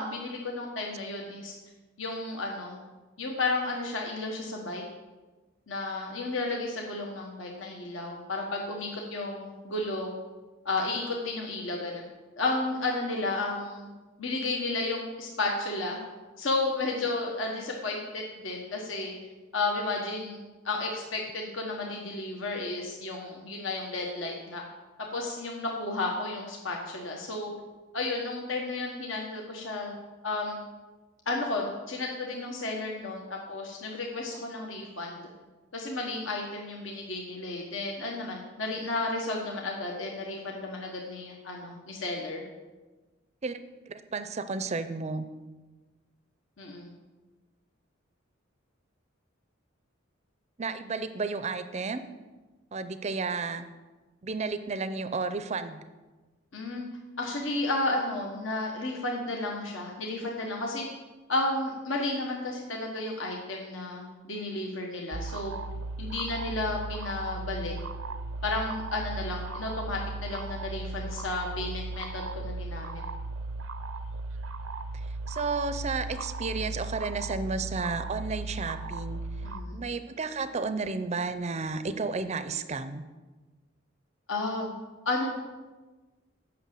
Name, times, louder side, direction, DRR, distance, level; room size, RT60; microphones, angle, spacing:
voice 1, 0.0-1.5 2.0-2.8 3.2-4.8 5.7-10.1 10.6-12.0 12.4-13.9 14.2-16.0 16.4-19.1 19.5-24.6 25.1-27.5 27.9-29.9 30.2-30.6 31.2-33.2 33.5-35.2 35.7-42.4 46.6-46.9 56.5-56.8 57.2-60.8 61.3-65.5 66.0-67.7 68.4-73.0 79.4-79.8 84.3-84.7 85.0-85.3, left 2 dB, 70° left, -1 dB, 1.3 m, -32 dB
voice 2, 43.9-45.2 50.6-52.0 52.7-53.7 54.2-55.8 75.3-79.2 79.7-83.0, right 4 dB, 35° right, 11 dB, 0.5 m, -32 dB
sound 1, 65.1-79.6, right 3 dB, 85° right, 0.6 m, -36 dB
8.4 x 6.2 x 7.6 m, 1.2 s
head